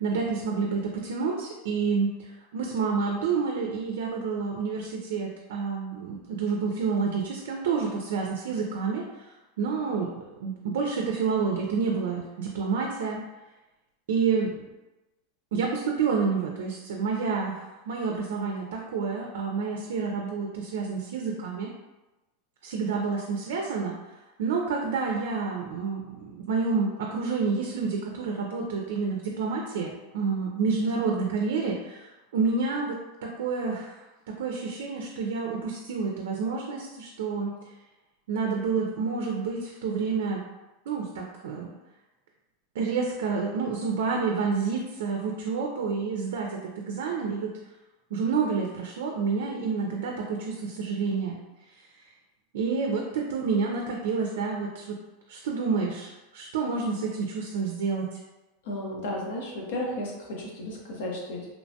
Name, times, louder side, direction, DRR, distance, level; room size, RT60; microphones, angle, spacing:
voice 1, 0.0-13.2 14.1-14.6 15.5-21.7 22.6-24.0 24.4-37.5 38.3-40.4 40.9-41.7 42.7-47.5 48.1-51.4 51.7-52.1 52.5-55.0 55.3-58.2, right 5 dB, 80° right, 0 dB, 0.4 m, -29 dB
voice 2, 58.7-61.5, left 1 dB, 70° left, -2 dB, 0.8 m, -33 dB
3.0 x 2.2 x 2.6 m, 1.1 s
supercardioid pair, 150°, 0 cm